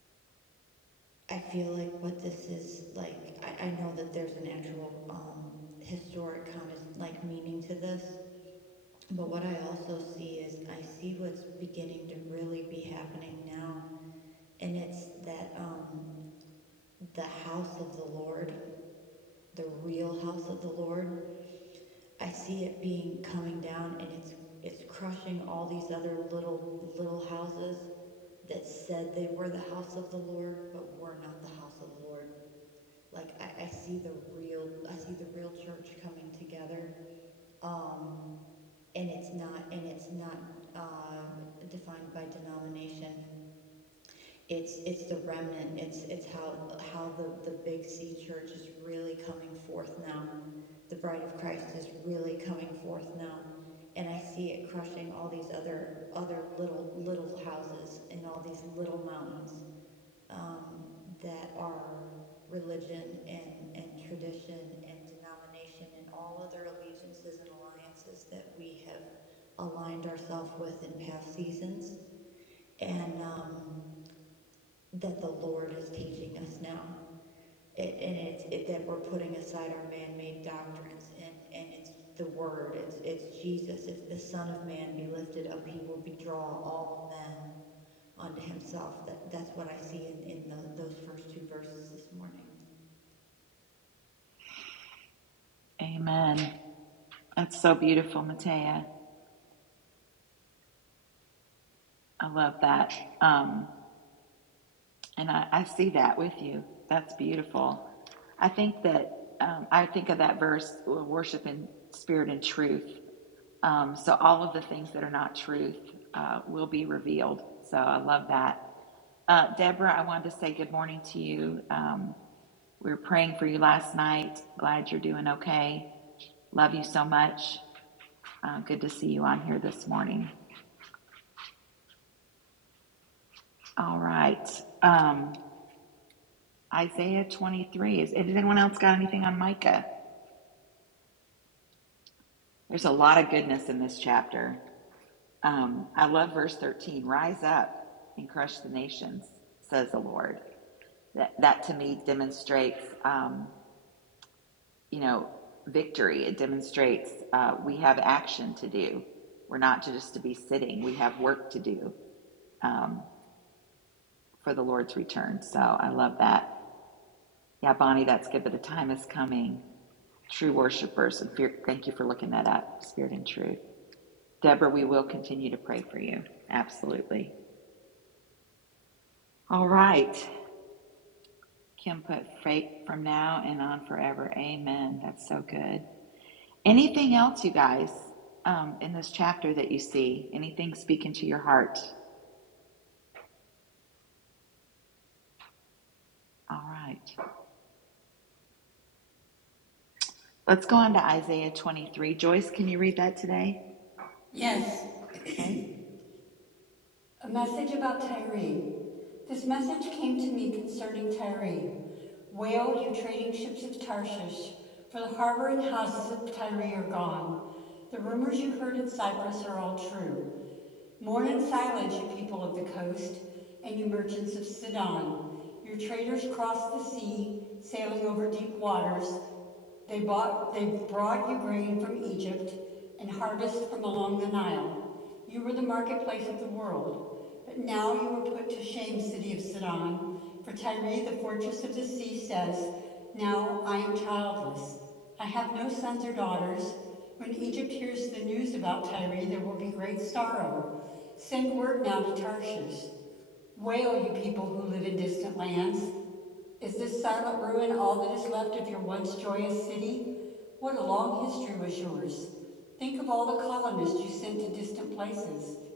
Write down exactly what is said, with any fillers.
I feel like what this is like, I, I know that there's an actual um, historic kind of like meaning to this, but what I also see is I see what's beginning to really be happening now, and it's that um, the house of the Lord, the real house of the Lord, I see it being coming down, and it's it's crushing all these other little little houses that said they were the house of the Lord, but were not the house of the Lord. Like I, I see the real, I see the real church coming together, um, and it's not, and it's not uh, defined by denomination. It's it's the remnant. It's it's how how the the Big C church is really coming forth now. The bride of Christ is really coming forth now. And I see it crushing all these other other little little houses and all these little mountains um, that are religion and, and tradition and denomination and all other allegiances and alliances that we have aligned ourselves with in past seasons, and um, that the Lord is teaching us now. It, and it's it, that we're putting aside our man-made doctrines, and, and it's the Word, it's, it's Jesus. If the Son of Man be lifted up, he will be draw all men unto himself. That, that's what I see in, in the, those first two verses this morning. Amen. That's so beautiful, Matea. I love that. Um, and I, I see that with you. That's beautiful. I think that, um, I think of that verse, worship in spirit and truth. Um, so all of the things that are not truth uh, will be revealed. So I love that. Uh, Deborah, I wanted to say good morning to you. Um, we were praying for you last night. Glad you're doing okay. Love you so much. Uh, good to see you on here this morning. All right. Um, Isaiah twenty-three. Is, has anyone else got anything on Micah? There's a lot of goodness in this chapter. Um, I love verse thirteen. Rise up and crush the nations, says the Lord. That, that to me demonstrates, um, you know, victory. It demonstrates uh, we have action to do. We're not just to be sitting. We have work to do um, for the Lord's return. So I love that. Yeah, Bonnie, that's good, but the time is coming. True worshipers, and fear, thank you for looking that up, spirit and truth. Deborah, we will continue to pray for you. Absolutely. All right. Kim put faith from now and on forever. Amen. That's so good. Anything else, you guys, um, in this chapter that you see? Anything speaking to your heart? All right. Let's go on to Isaiah twenty-three. Joyce, can you read that today? Yes. Okay. A message about Tyre. This message came to me concerning Tyre. Wail, you trading ships of Tarshish, for the harbor and houses of Tyre are gone. The rumors you heard in Cyprus are all true. Mourn in silence, you people of the coast, and you merchants of Sidon. Your traders crossed the sea, sailing over deep waters. They bought, they brought you grain from Egypt and harvest from along the Nile. You were the marketplace of the world. But now you were put to shame, city of Sidon. For Tyre, the fortress of the sea, says, now I am childless. I have no sons or daughters. When Egypt hears the news about Tyre, there will be great sorrow. Send word now to Tarshish. Wail, you people who live in distant lands. Is this silent ruin all that is left of your once joyous city? What a long history was yours. Think of all the colonists you sent to distant places.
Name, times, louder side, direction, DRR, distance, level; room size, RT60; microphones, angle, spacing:
voice 1, 1.3-8.2 9.1-13.8 14.6-16.1 17.0-18.6 19.5-24.3 24.6-27.9 28.4-32.4 33.1-36.9 37.6-38.2 38.9-40.5 40.7-43.2 44.1-50.3 50.9-53.7 53.9-59.6 60.3-62.0 62.5-69.0 69.6-72.0 72.4-73.7 74.9-77.0 77.7-87.5 88.2-92.5, right 1 dB, 30° right, 3 dB, 3.8 m, -40 dB
voice 2, 94.4-95.0 95.8-96.6 97.4-98.9 102.2-103.7 105.2-107.8 108.4-109.1 109.4-111.7 111.9-112.9 113.6-115.8 116.1-117.4 117.7-118.6 119.3-122.1 122.8-124.3 124.6-125.8 126.5-127.6 128.2-130.9 131.4-131.5 133.8-135.4 136.7-139.9 142.7-144.6 145.4-147.7 148.2-149.2 149.7-150.4 151.1-153.5 154.9-155.3 155.7-159.0 159.5-161.9 162.6-163.0 164.4-166.5 167.6-169.6 170.3-173.6 174.4-177.3 179.5-180.4 181.8-185.8 186.6-187.9 188.4-191.9 193.1-193.3 196.5-197.4 200.0-200.1 200.5-203.6 204.0-204.1 205.4-205.6, right 6 dB, 90° right, 16 dB, 0.5 m, -27 dB
voice 3, 204.3-204.8 205.1-205.6 207.2-208.6 209.3-211.7 212.3-214.5 214.9-217.4 217.9-220.2 221.0-223.1 223.6-225.2 225.6-227.3 227.6-229.2 229.8-232.4 233.0-234.7 235.3-236.9 237.5-240.0 240.4-244.7 245.2-246.7 247.2-250.6 251.2-252.9 253.6-255.9 256.6-260.0 260.6-262.3 262.8-265.5, equal, ahead, -3 dB, 6.9 m, -32 dB
28.5 x 23.0 x 6.6 m, 2.2 s
head